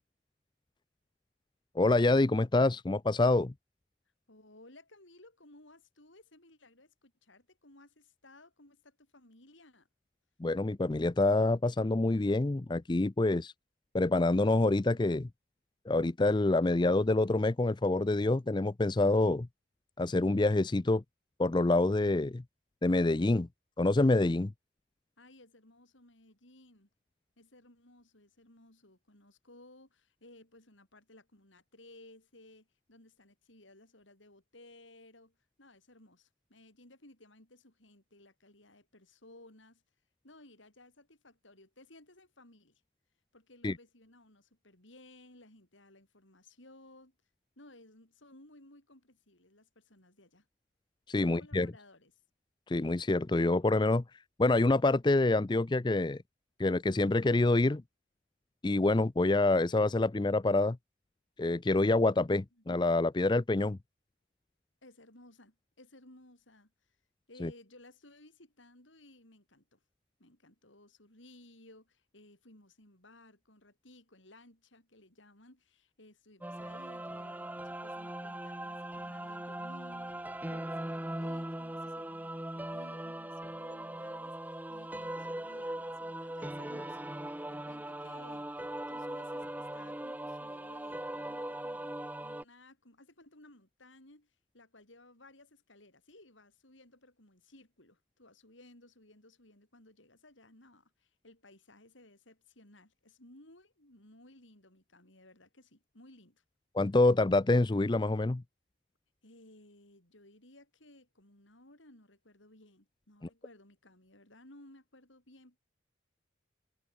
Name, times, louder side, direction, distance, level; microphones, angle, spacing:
voice 1, 1.8-3.5 10.4-13.5 13.9-15.3 15.9-19.5 20.0-21.0 21.4-22.4 22.8-23.5 23.8-24.5 43.6-43.7 51.1-51.7 52.7-54.0 54.4-56.2 56.6-57.8 58.6-60.8 61.4-63.8 67.4-67.5 106.7-108.4, left 2 dB, 25° left, 0.5 m, -26 dB
voice 2, 4.3-9.9 25.2-26.9 27.4-39.8 40.2-42.8 43.3-47.2 47.6-50.5 51.2-52.1 62.5-62.6 64.8-67.0 67.3-69.8 70.2-87.1 87.5-106.4 109.2-115.6, left 1 dB, 80° left, 7.6 m, -58 dB
sound 1, 76.4-92.4, right 1 dB, 10° right, 0.9 m, -40 dB
head